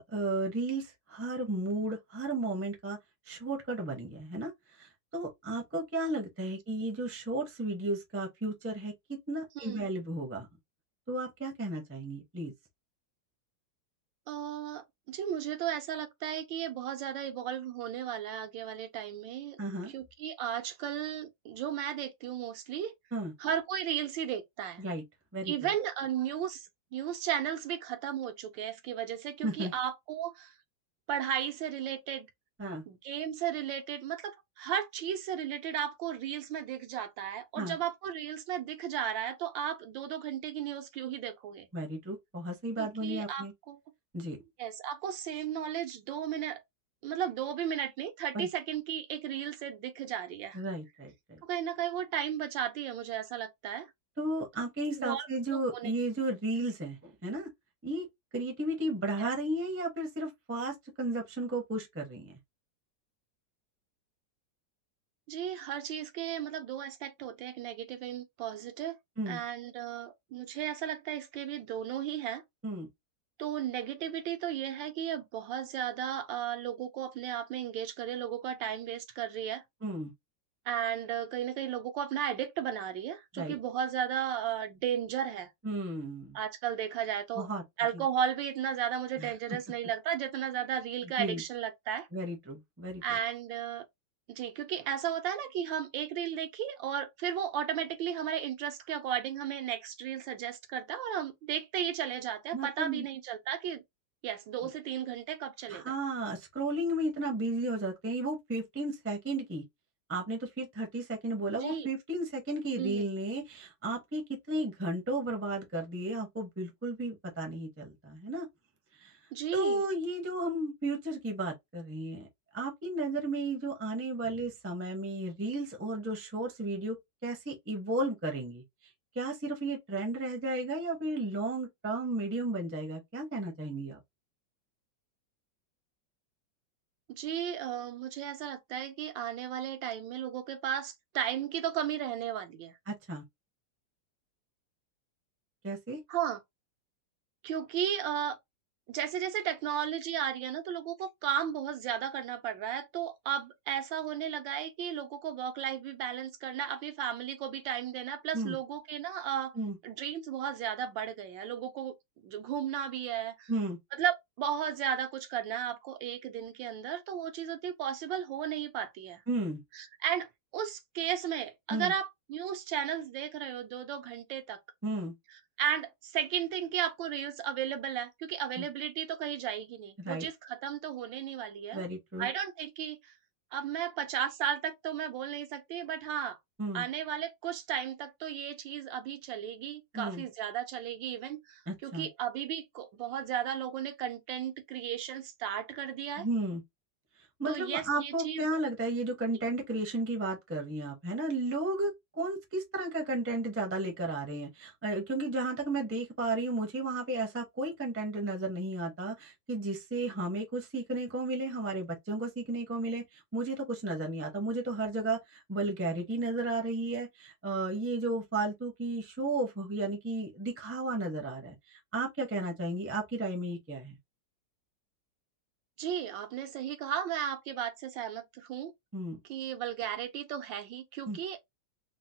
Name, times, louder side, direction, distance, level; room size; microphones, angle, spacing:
voice 1, 0.1-3.0 3.3-4.5 4.8-4.9 5.1-10.5 11.1-12.5 19.6-19.9 23.1-23.3 24.8-25.0 25.3-25.7 29.4-29.7 32.6-32.8 37.6-37.7 41.7-43.5 44.1-44.4 48.3-48.5 50.5-51.4 54.2-57.5 57.8-58.0 58.3-62.3 69.2-69.4 72.6-72.9 79.8-80.1 83.4-83.5 85.6-86.4 87.4-87.6 89.2-89.3 91.2-91.4 92.1-93.0 102.5-103.0 105.7-109.6 110.1-118.5 119.0-119.1 119.5-122.3 122.5-128.6 129.1-134.0 142.9-143.2 145.6-146.0 158.3-158.5 159.6-159.8 163.5-163.8 169.3-169.6 171.7-171.9 174.8-175.1 178.6-178.7 180.0-180.3 181.7-182.3 186.6-186.8 189.9-190.2 191.7-192.1 196.2-196.6 197.4-224.0 228.9-229.2 231.1-231.2, right 2 dB, 15° right, 0.4 m, -34 dB
voice 2, 14.3-19.6 19.9-22.9 23.4-24.8 25.4-26.7 26.9-30.5 31.1-32.3 32.9-41.7 42.8-43.8 44.6-46.6 47.0-50.6 51.4-53.9 55.0-55.9 59.2-59.3 65.3-69.0 69.3-72.4 73.4-79.6 80.7-85.5 86.3-87.5 87.8-92.1 93.0-93.9 94.3-103.8 104.2-105.8 111.6-111.9 112.8-113.1 119.3-119.9 137.1-142.8 146.1-146.4 147.4-148.4 148.9-159.5 159.8-162.0 162.2-163.5 163.9-169.2 169.7-174.6 175.6-181.9 182.2-183.1 183.5-186.4 186.7-196.3 197.5-198.5 225.8-228.7 229.3-231.4, right 9 dB, 80° right, 1.4 m, -35 dB
3.8 x 2.1 x 2.7 m
omnidirectional pair, 2.0 m